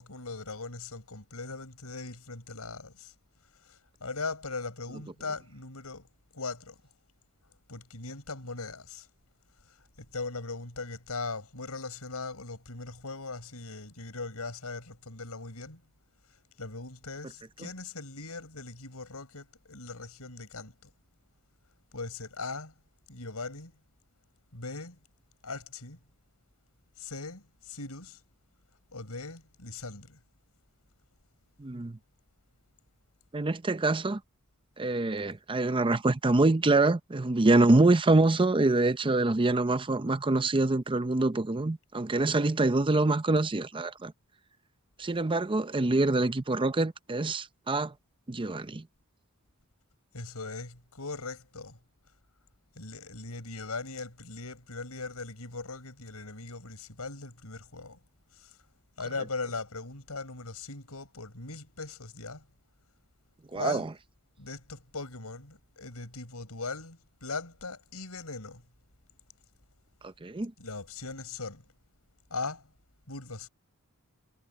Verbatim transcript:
como los dragones son completamente débiles frente a las hadas. Ahora para la pregunta número cuatro. Por quinientas monedas. Esta es una pregunta que está muy relacionada con los primeros juegos, así que yo creo que vas a saber responderla muy bien. La pregunta es, perfecto. ¿Quién es el líder del equipo Rocket en la región de Kanto? Puede ser A, Giovanni, B, Archie, C, Cyrus o D, Lisandre. En este caso eh, hay una respuesta muy clara. Es un villano muy famoso y de hecho de los villanos más, más conocidos dentro del mundo de Pokémon, aunque en esa lista hay dos de los más conocidos, la verdad. Sin embargo, el líder del equipo Rocket es A, Giovanni. Eso es correcto. El, el líder Giovanni es el líder, primer líder del equipo Rocket y el enemigo principal del primer juego. Ahora correcto. Para la pregunta número cinco, por mil pesos ya. Wow. De estos Pokémon es de tipo dual, planta y veneno. Ok. Las opciones son A, Bulbasaur,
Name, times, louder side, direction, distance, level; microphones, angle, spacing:
voice 1, 0.0-3.1 3.6-6.1 6.3-6.8 7.7-9.1 10.0-15.8 16.6-20.9 21.9-22.7 23.1-23.7 24.5-25.0 25.4-26.0 27.0-28.2 28.9-30.2 50.1-51.8 52.7-58.0 58.3-58.6 59.0-62.4 63.5-63.9 64.4-68.6 70.6-71.7 72.3-72.7 73.1-73.5, left 3 dB, 85° left, 4.9 m, -39 dB
voice 2, 31.6-32.0 33.3-34.2 34.8-44.1 45.0-47.9 48.3-48.8 63.5-63.9 70.0-70.5, right 2 dB, 25° right, 0.6 m, -25 dB
head